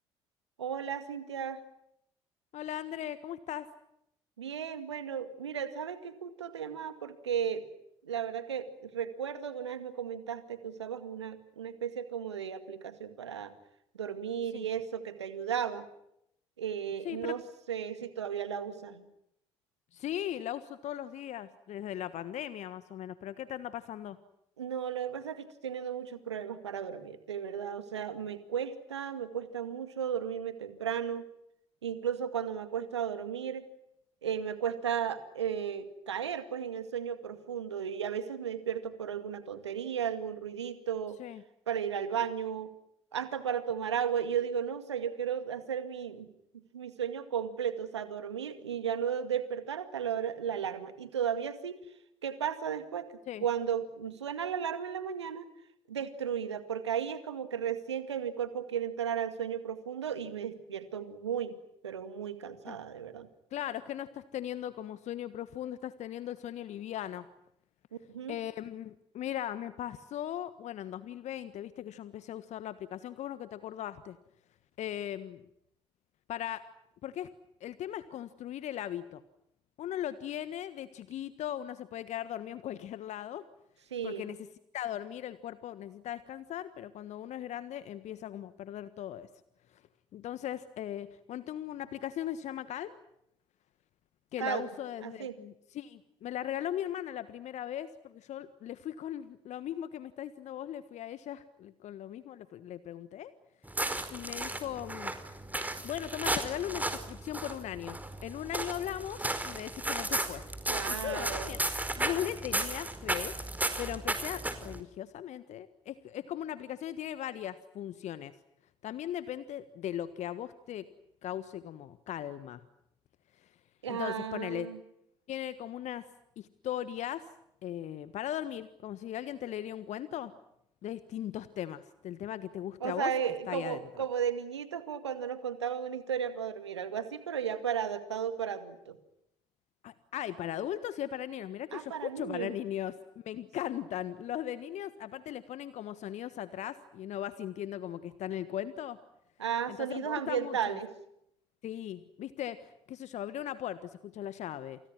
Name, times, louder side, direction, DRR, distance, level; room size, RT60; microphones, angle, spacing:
voice 1, 0.6-1.6 4.4-7.6 8.0-13.5 14.0-15.9 16.6-17.4 17.7-19.0 24.6-31.2 31.8-33.6 34.2-41.2 41.7-42.7 43.1-46.3 46.7-51.8 52.2-53.0 53.4-55.5 55.9-61.6 61.8-63.3 68.1-68.4 83.9-84.3 94.4-94.7 95.0-95.4 110.7-111.5 123.8-124.8 132.8-139.0 141.7-142.5 149.4-150.9, right 8 dB, 85° right, 11 dB, 2.1 m, -34 dB
voice 2, 2.5-3.7 14.5-14.6 17.0-17.3 19.9-24.2 41.2-41.4 53.3-53.4 62.7-62.8 63.5-67.3 68.3-74.2 74.8-75.4 76.3-76.7 77.0-77.3 77.6-79.2 79.8-83.4 84.0-84.4 84.7-89.3 89.7-89.8 90.1-93.0 94.3-103.3 104.1-105.1 105.8-110.4 110.9-111.6 111.9-113.3 113.8-118.3 118.8-120.9 121.2-122.6 123.4-123.5 123.9-124.7 125.3-126.1 126.4-127.3 127.6-130.3 130.8-133.1 133.5-133.8 139.8-149.0 149.7-150.8 151.6-154.8, left 11 dB, 55° left, 14 dB, 1.5 m, -38 dB
sound 1, 103.6-114.8, right 1 dB, 10° right, 4.8 m, -35 dB
29.5 x 28.5 x 6.1 m, 0.77 s
figure-of-eight pair, 50°, 14 cm